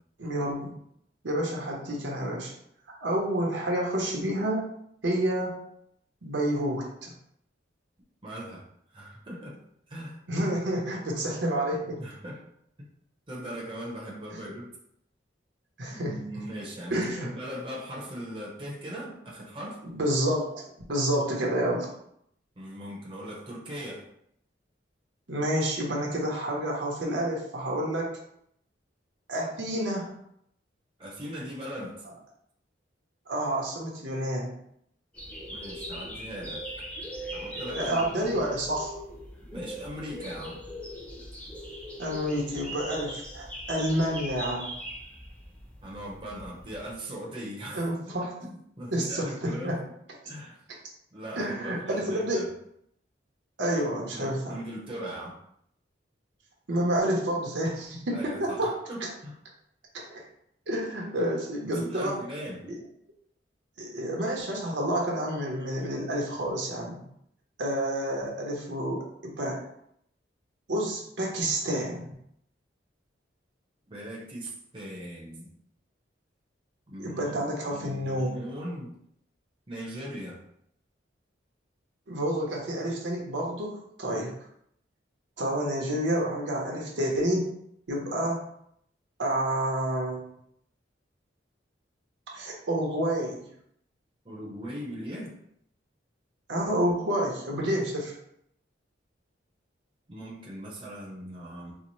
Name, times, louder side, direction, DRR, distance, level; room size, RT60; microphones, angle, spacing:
voice 1, 0.2-0.7 1.2-2.5 3.0-4.6 5.0-5.6 6.2-7.1 10.3-12.0 15.8-16.1 16.9-17.3 19.8-21.9 25.3-28.1 29.3-30.1 33.3-34.5 37.7-39.0 42.0-44.7 47.7-48.3 48.9-49.8 51.4-52.5 53.6-54.6 56.7-58.7 59.0-59.1 59.9-60.2 60.7-62.2 63.8-67.0 67.6-69.6 70.7-72.1 77.0-78.4 82.1-84.3 85.4-87.5 87.9-88.4 89.2-90.3 92.3-93.4 96.5-98.1, right 1 dB, 75° right, -2 dB, 0.8 m, -29 dB
voice 2, 8.2-8.6 8.9-9.6 9.9-10.2 12.0-12.4 13.3-14.7 15.9-19.8 22.6-24.1 31.0-32.0 35.5-36.6 37.3-38.4 39.5-40.6 45.8-47.9 48.4-48.5 48.8-49.8 50.2-50.6 51.1-52.5 54.1-55.4 58.1-59.3 61.7-62.7 73.9-75.5 76.9-77.3 77.7-78.9 79.7-80.4 94.2-95.3 100.1-101.7, equal, 25° right, -4 dB, 0.7 m, -39 dB
sound 1, 35.1-46.9, equal, 5° left, 0.5 m, -40 dB
4.0 x 2.1 x 3.1 m, 0.72 s
head